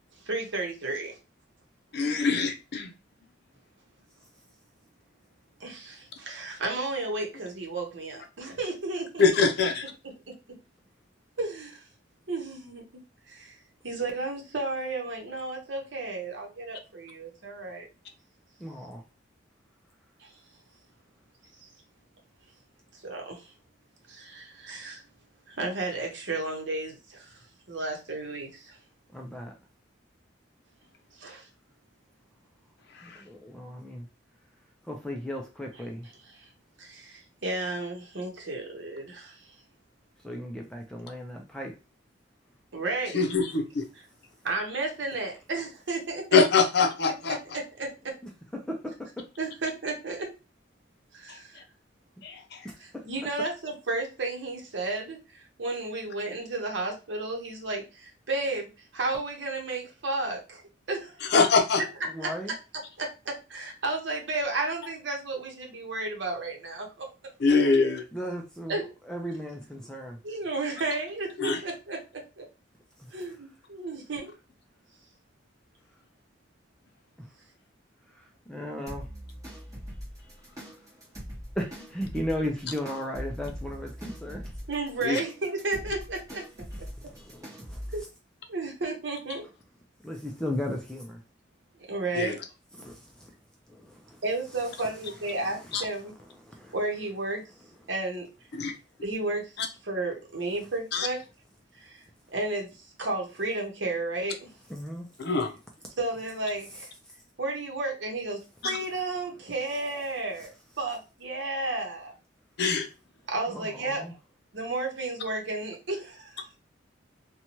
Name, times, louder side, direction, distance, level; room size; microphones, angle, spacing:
voice 1, 0.2-1.2 5.6-9.4 11.4-11.8 12.3-13.0 13.3-13.6 13.8-17.9 20.2-20.3 23.0-23.5 24.1-25.0 25.5-27.4 27.7-28.8 31.1-31.5 36.4-36.5 36.8-39.5 42.7-43.2 44.4-46.2 47.3-48.1 49.4-50.3 51.1-51.6 53.0-60.6 60.9-61.2 61.8-61.9 62.2-62.3 63.0-67.1 68.7-68.8 70.2-72.0 72.4-72.5 73.1-74.3 84.7-86.4 87.9-88.0 88.5-89.4 91.9-92.4 94.2-96.1 96.7-97.4 97.9-98.3 99.0-99.5 99.8-101.2 101.8-102.1 102.3-104.5 106.0-106.9 107.4-108.4 108.6-110.5 110.8-112.1 113.3-114.0 114.5-116.6, right 2 dB, 65° right, 0.9 m, -33 dB
voice 2, 1.9-2.9 9.2-9.9 33.0-33.2 43.1-43.8 46.3-47.4 52.2-52.6 61.3-61.8 67.4-68.0 71.4-71.6 85.0-85.2 92.2-92.3 95.7-95.8 98.6-98.7 99.6-99.7 100.9-101.1 105.2-105.5 112.6-112.9, left 4 dB, 60° left, 0.5 m, -23 dB
voice 3, 18.6-19.0 29.1-29.5 33.0-34.1 34.8-36.1 40.2-41.7 45.1-45.3 48.5-49.3 52.6-53.3 62.0-62.5 68.1-70.2 73.0-73.2 77.2-77.3 78.1-79.1 81.6-84.5 86.9-87.9 90.0-91.2 92.7-93.4 93.7-94.2 94.5-94.7 95.2-96.8 100.6-100.7 104.7-105.1 106.7-107.1 110.4-110.5 113.5-114.1, equal, 5° left, 0.4 m, -37 dB
sound 1, 78.9-88.0, equal, 20° right, 0.8 m, -42 dB
2.7 x 2.2 x 2.9 m
head